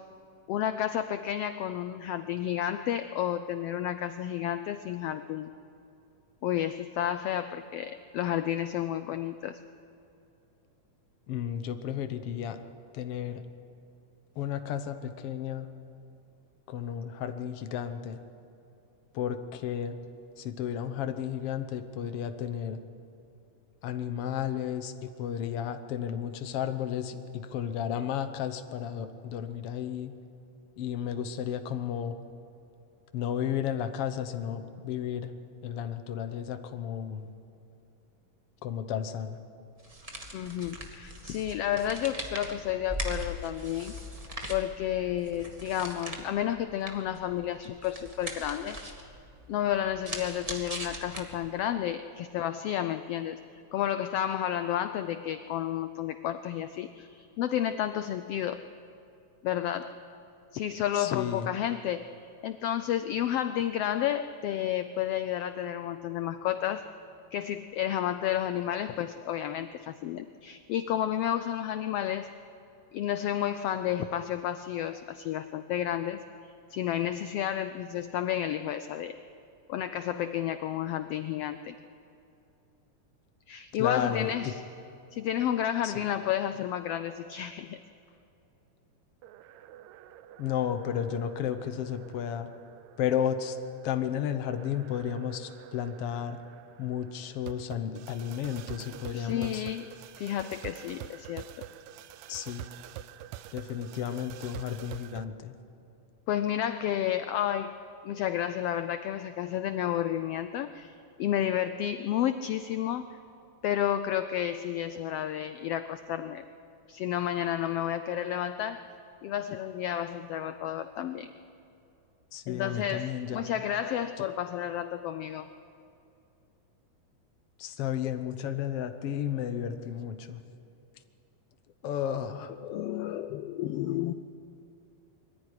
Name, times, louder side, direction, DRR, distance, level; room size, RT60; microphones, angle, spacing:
voice 1, 0.5-5.5 6.4-9.6 40.3-43.9 44.5-49.1 49.5-53.4 53.7-58.6 59.4-59.9 60.5-66.8 67.3-72.3 72.9-79.1 79.7-81.8 83.5-84.6 85.1-87.8 99.1-99.9 100.2-101.7 106.3-113.1 113.6-116.4 116.9-118.8 119.2-121.3 122.5-125.5 132.5-134.1, left 11 dB, 80° left, 11 dB, 1.4 m, -31 dB
voice 2, 11.3-12.6 12.9-13.4 14.4-15.7 16.7-18.2 19.1-20.0 20.4-22.8 23.8-30.1 30.8-32.2 33.1-35.3 35.6-37.3 38.6-39.4 61.0-61.5 83.8-84.5 85.8-85.9 90.4-92.5 93.0-93.6 93.8-96.4 96.8-99.7 102.3-102.7 103.5-105.6 122.3-123.4 127.6-130.4 131.8-132.5, left 9 dB, 60° left, 9 dB, 1.8 m, -33 dB
sound 1, 39.8-51.7, equal, 15° right, 1.4 m, -41 dB
sound 2, 89.2-105.2, right 12 dB, 75° right, 1.8 m, -47 dB
23.0 x 14.5 x 9.9 m, 2.7 s
omnidirectional pair, 3.4 m